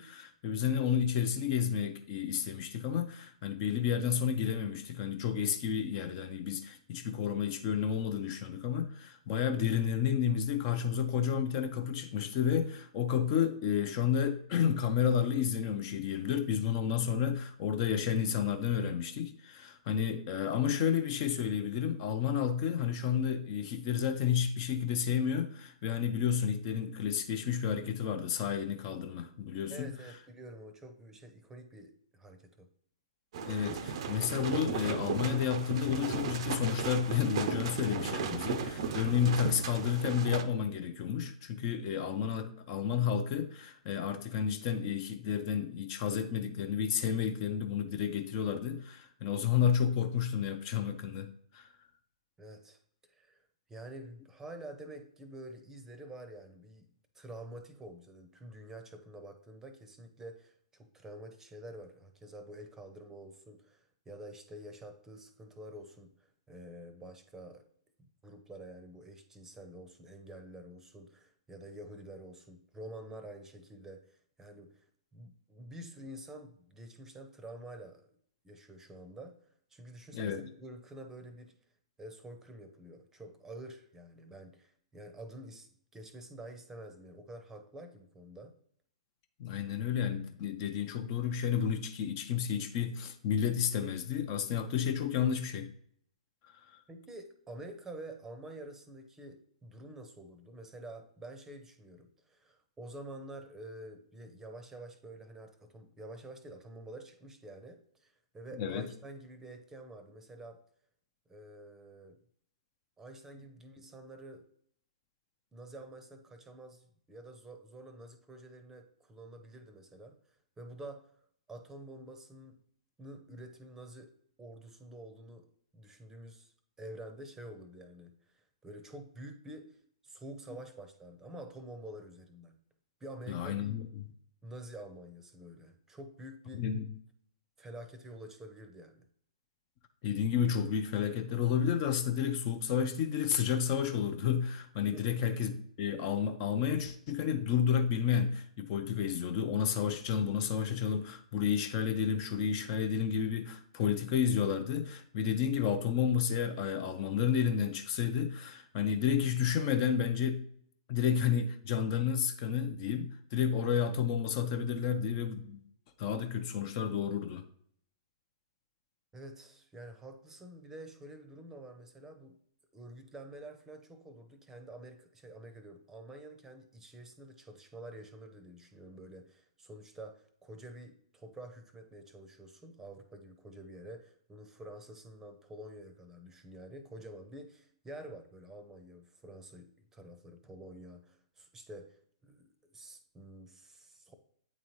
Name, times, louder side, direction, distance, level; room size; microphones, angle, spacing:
voice 1, 0.0-29.9 33.4-51.3 51.5-51.7 80.1-80.4 89.4-95.7 96.4-96.8 108.6-108.9 133.3-134.1 136.6-136.9 140.0-160.4 160.9-165.6 166.0-167.4, left 8 dB, 40° left, 0.5 m, -31 dB
voice 2, 29.7-32.7 52.4-52.8 53.1-53.4 53.7-56.9 57.1-67.6 68.0-74.8 75.1-78.2 78.4-79.4 79.7-81.6 82.0-88.5 96.9-110.6 111.3-112.2 113.0-114.5 115.5-120.2 120.6-121.1 121.5-122.6 123.0-125.5 125.7-132.6 133.0-133.8 134.4-136.7 137.6-139.0 144.9-145.2 169.1-172.4 172.7-194.1, right 1 dB, 10° right, 0.7 m, -48 dB
sound 1, 33.3-40.4, right 6 dB, 50° right, 0.5 m, -36 dB
8.5 x 3.9 x 3.1 m
figure-of-eight pair, 115°, 4 cm